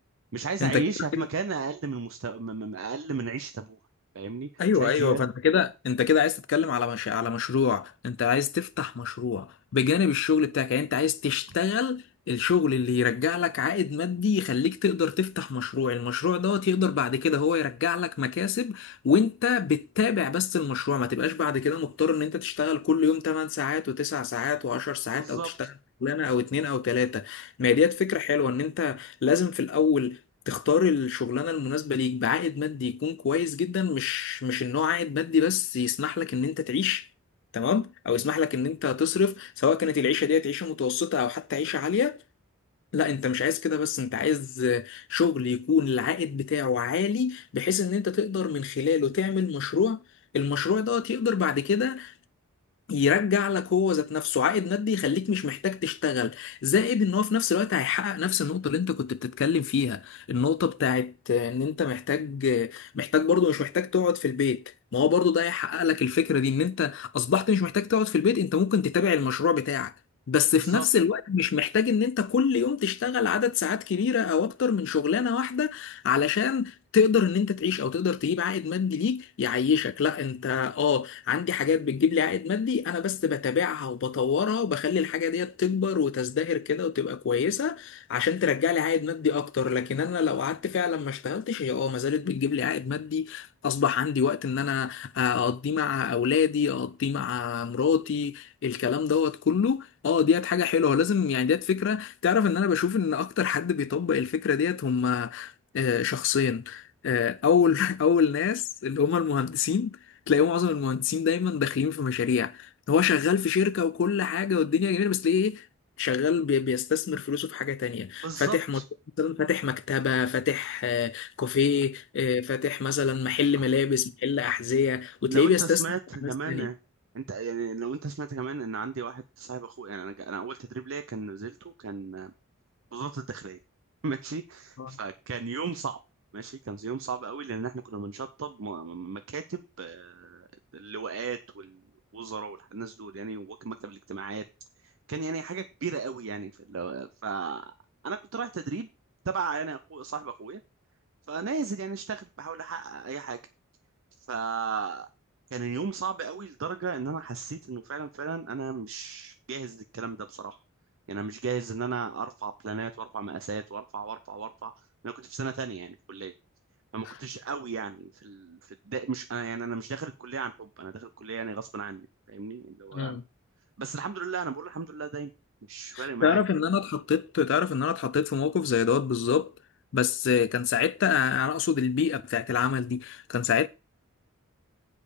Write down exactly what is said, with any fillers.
مش عايز انت اعيشها في مكان اقل من مستوى م- م- اقل من عيشه ابوها. فاهمني؟ ايوه شايف ايوه، ان فانت كده انت كده عايز تتكلم على مش... على مشروع، انت عايز تفتح مشروع بجانب الشغل بتاعك، يعني انت عايز تشتغل الشغل اللي يرجع لك عائد مادي يخليك تقدر تفتح مشروع، المشروع دوت يقدر بعد كده هو يرجع لك مكاسب، وانت بتتابع بس المشروع، ما تبقاش بعد كده مضطر ان انت تشتغل كل يوم ثماني ساعات و9 ساعات و10 ساعات، او بالظبط. تشتغل شغلانه او اتنين او تلاته. ما هي ديت فكره حلوه، ان انت لازم في الاول تختار الشغلانه المناسبه ليك بعائد مادي يكون كويس جدا، مش مش ان هو عائد مادي بس يسمح لك ان انت تعيش تمام، او يسمح لك ان انت تصرف، سواء كانت العيشه ديت عيشه متوسطه او حتى عيشه عاليه. لا انت مش عايز كده، بس انت عايز شغل يكون العائد بتاعه عالي، بحيث ان انت تقدر من خلاله تعمل مشروع، المشروع دوت يقدر بعد كده يرجع لك هو ذات نفسه عائد مادي يخليك مش محتاج تشتغل، زائد ان هو في نفس الوقت هيحقق نفس النقطة اللي انت كنت بتتكلم فيها، النقطة بتاعت ان انت محتاج محتاج برضه مش محتاج تقعد في البيت، ما هو برضه ده هيحقق لك الفكرة دي، ان انت اصبحت مش محتاج تقعد في البيت، انت ممكن تتابع المشروع بتاعك، بس في نفس بالظبط. الوقت مش محتاج ان انت كل يوم تشتغل عدد ساعات كبيرة او اكتر من شغلانة واحدة علشان تقدر ان انت تعيش او تقدر تجيب عائد مادي ليك يعيشك. لا انت اه عندي حاجات بتجيب لي عائد مادي، انا بس بتابعها وبطورها وبخلي الحاجه ديت تكبر وتزدهر كده وتبقى كويسه عشان ترجع لي عائد مادي اكتر، لكن انا لو قعدت فعلا ما اشتغلتش هي اه ما زالت بتجيب لي عائد مادي، اصبح عندي وقت ان انا اقضيه مع اولادي، اقضيه مع مراتي، الكلام دوت كله. اه ديت حاجه حلوه لازم، يعني ديت فكره، تعرف ان انا بشوف ان اكتر حد بيطبق الفكره ديت هم آه، شخصين، آه، اول اول ناس اللي هم المهندسين، تلاقيهم معظم المهندسين دايما داخلين في مشاريع، هو شغال في شركة وكل حاجة والدنيا جميلة، بس تلاقيه ايه، شغال بي- بيستثمر فلوسه في حاجة تانية، فاتح مط- بالظبط. مثلا فاتح مكتبة، فاتح آه، كافيه، آه، فاتح مثلا محل ملابس، محل أحذية، لو وتلاقيه انت بيستثمر سمعت في ناس كمان، تانية. انت يعني لو انت سمعت كمان ان عندي واحد صاحب اخوه، يعني انا انا اول تدريب ليا كان نزلته كان وزارة الداخلية. ماشي. اه فكان يوم صعب. ماشي. كان يوم صعب قوي لان احنا كنا بنشطب م- مكاتب آه، اللواءات والوزراء والناس دول يعني، ومكتب الاجتماعات. كان يعني حاجة كبيرة قوي يعني في اللو... فانا كنت رايح تدريب تبع يعني أخو... صاحب اخويا. فنازل يعني اشتغل بحاول احقق اي حاجة. ف كان اليوم صعب قوي لدرجة ان انا حسيت انه فعلا فعلا انا مش جاهز للكلام ده بصراحة. يعني انا مش جاهز ان انا ارفع بلانات وارفع مقاسات وارفع وارفع وارفع. انا كنت في سنة تانية يعني في الكلية. فما كنتش قوي يعني في ال... في الد... مش انا يعني انا مش داخل الكلية عن حب، انا داخل الكلية يعني غصب عني. فاهمني اللي هو. مم. بس الحمد لله، انا بقول الحمد لله دايما. مش فارق معايا. تعرف ان انا اتحطيت تعرف ان انا اتحطيت في موقف زي دوت بالظبط، بس كان ساعتها انا اقصد البيئة بتاعت العمل دي، كان ساعتها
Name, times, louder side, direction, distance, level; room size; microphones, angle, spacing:
voice 1, 0.3-3.8 4.1-4.5 4.8-5.2 25.1-25.5 70.5-70.9 118.2-118.8 123.6-123.7 125.3-126.0 126.3-126.8 127.1-132.3 132.9-133.6 134.0-136.0 136.3-140.5 140.7-141.8 142.1-144.4 144.8-147.7 148.0-148.9 149.2-150.6 151.3-153.4 154.3-155.1 155.5-160.6 161.1-164.7 165.0-166.3 166.9-173.2 173.8-175.3 175.7-176.4, right 5 dB, 65° right, 0.6 m, -35 dB
voice 2, 4.6-25.7 26.0-30.2 30.5-37.1 37.5-42.2 42.9-50.0 50.3-52.1 52.9-69.9 70.3-110.0 110.3-115.7 116.0-118.8 119.2-125.8 126.2-126.7 134.8-134.9 167.1-167.2 172.9-173.2 175.9-179.5 179.9-183.7, left 7 dB, 60° left, 0.4 m, -25 dB
8.6 x 5.1 x 6.9 m
head